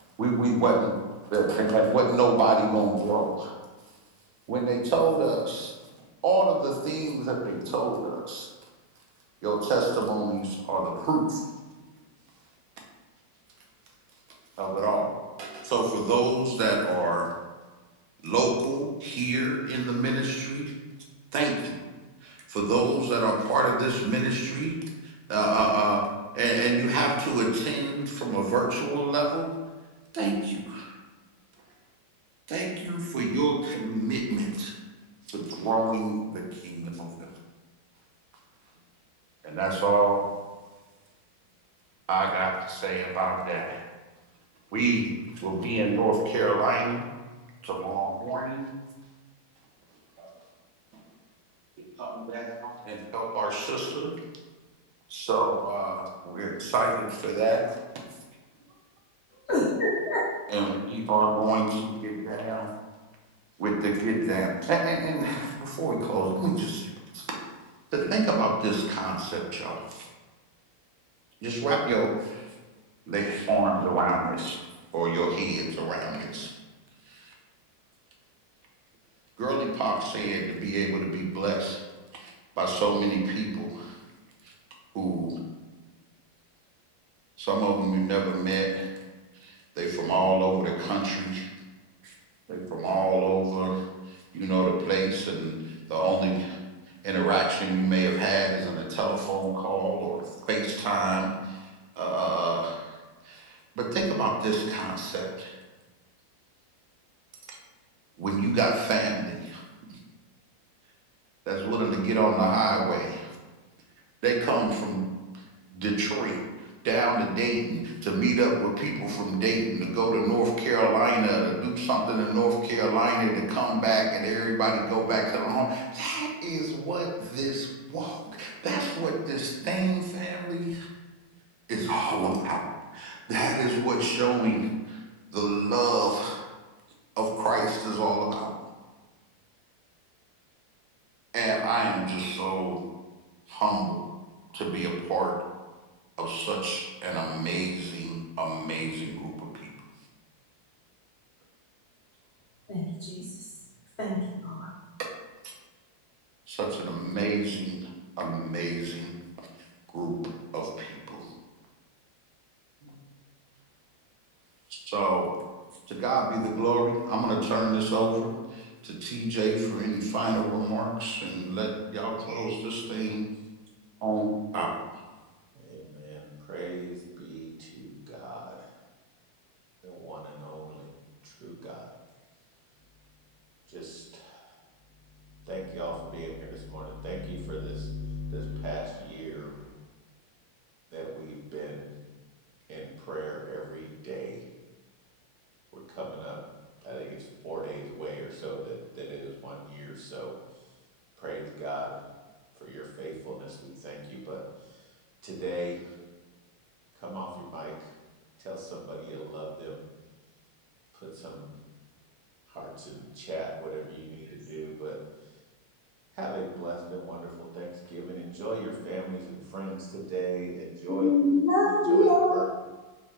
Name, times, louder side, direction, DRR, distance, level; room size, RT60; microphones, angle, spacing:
voice 1, 0.2-1.0 1.2-3.6 4.5-5.7 6.2-8.5 9.4-11.4 14.6-15.1 15.4-17.3 18.2-20.7 21.3-21.8 22.2-24.8 25.0-26.1 26.3-29.5 30.1-31.0 32.5-34.7 35.3-37.1 39.4-40.3 42.1-43.8 44.7-47.0 47.6-48.7 50.2-50.3 50.9-51.0 51.8-54.1 55.1-57.8 60.5-62.7 63.6-67.3 67.9-70.1 71.4-72.5 73.1-74.6 74.9-76.5 77.1-77.3 79.4-81.8 82.1-84.0 84.4-84.5 84.9-85.4 87.4-88.9 89.4-91.5 92.0-92.1 92.5-96.6 97.0-100.2 100.5-103.0 103.2-105.6 108.2-109.6 109.9-110.0 111.5-113.4 114.2-115.1 115.3-115.4 115.7-116.4 116.8-130.9 131.7-132.6 132.9-135.0 135.3-136.4 137.2-138.5 141.3-142.8 143.5-144.0 144.5-145.3 146.2-149.7 155.4-155.5 156.5-157.9 158.2-159.1 159.9-160.2 160.5-161.3 164.7-165.3 165.9-173.2 174.0-174.7, right 3 dB, 90° right, 1 dB, 1.4 m, -27 dB
voice 2, 59.5-60.4 152.7-153.3 154.0-154.7 220.9-222.4, left 1 dB, 80° left, -6 dB, 0.6 m, -25 dB
voice 3, 172.3-173.5 175.5-178.7 179.8-180.9 181.2-181.9 183.7-184.6 185.4-189.5 190.9-191.9 192.7-194.5 195.7-196.4 196.8-200.8 201.2-202.0 202.5-205.0 205.2-206.0 206.9-207.9 208.4-209.8 210.9-211.5 212.5-215.4 216.1-221.1 221.6-222.4, right 2 dB, 65° right, -3 dB, 1.2 m, -39 dB
sound 1, 185.0-189.7, left 5 dB, ahead, 1.0 m, -40 dB
3.7 x 3.3 x 2.8 m, 1.2 s
omnidirectional pair, 2.1 m